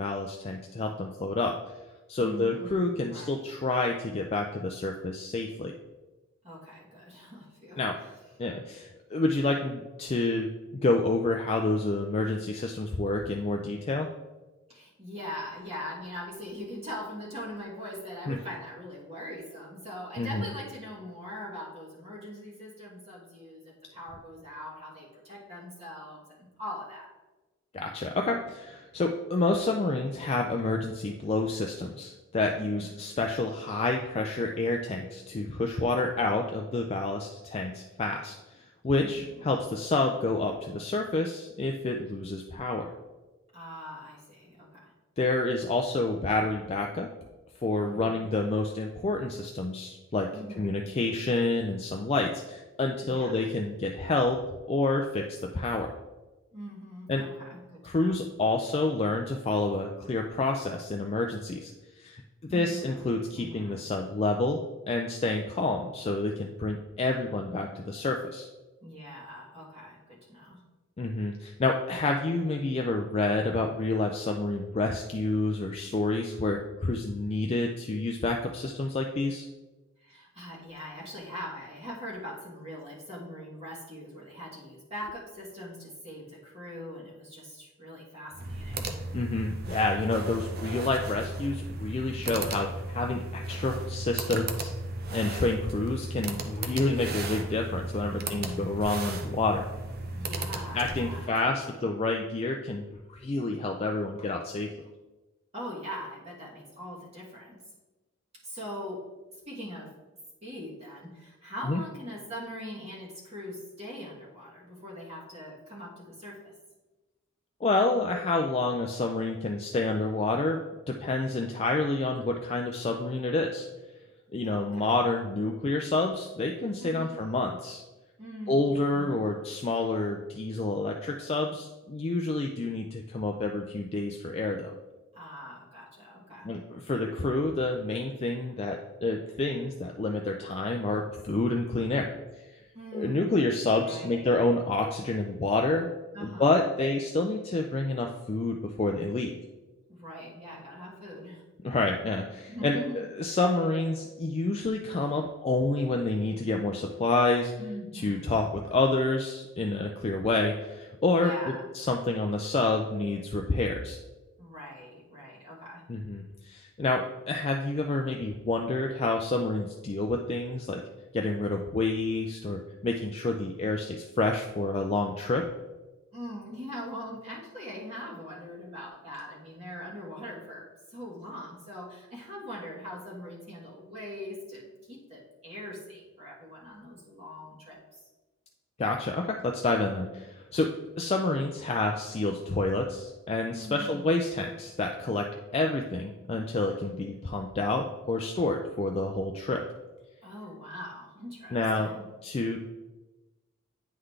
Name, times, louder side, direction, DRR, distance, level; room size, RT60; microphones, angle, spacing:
voice 1, 0.0-1.5 2.1-5.7 7.8-7.9 8.4-14.1 18.3-18.4 20.2-20.5 27.7-42.9 45.2-47.1 47.6-50.3 50.6-54.4 54.7-55.9 57.1-57.2 57.8-61.7 62.0-62.2 62.5-64.6 64.9-68.5 71.0-79.5 89.1-94.7 95.1-99.6 100.7-102.8 103.1-104.7 111.6-111.8 117.6-120.6 120.9-123.7 124.3-127.8 128.5-134.7 136.4-142.1 142.5-142.6 142.9-145.9 146.2-149.4 151.6-157.5 158.0-161.3 161.7-164.0 165.9-170.8 171.1-175.5 188.8-199.6 201.5-201.9 202.2-202.6, left 2 dB, 30° left, 3 dB, 0.3 m, -28 dB
voice 2, 2.2-3.5 6.4-7.8 14.7-27.1 32.5-33.0 39.0-39.4 43.5-44.9 47.8-48.3 50.3-50.8 53.0-53.5 56.5-58.2 62.5-63.8 68.8-70.6 80.0-88.9 98.1-98.8 100.2-101.9 105.5-107.6 108.4-109.0 109.4-109.9 110.4-116.5 124.4-124.9 126.8-127.2 128.2-129.3 135.1-136.5 142.7-144.3 146.1-146.5 149.9-151.4 152.5-153.1 157.6-158.5 161.1-161.7 164.4-165.8 176.1-188.0 193.5-194.2 200.2-202.1, left 1 dB, 30° right, -5 dB, 1.5 m, -42 dB
sound 1, 88.3-101.3, right 2 dB, 45° right, 0.6 m, -35 dB
9.2 x 3.9 x 3.2 m, 1.1 s
head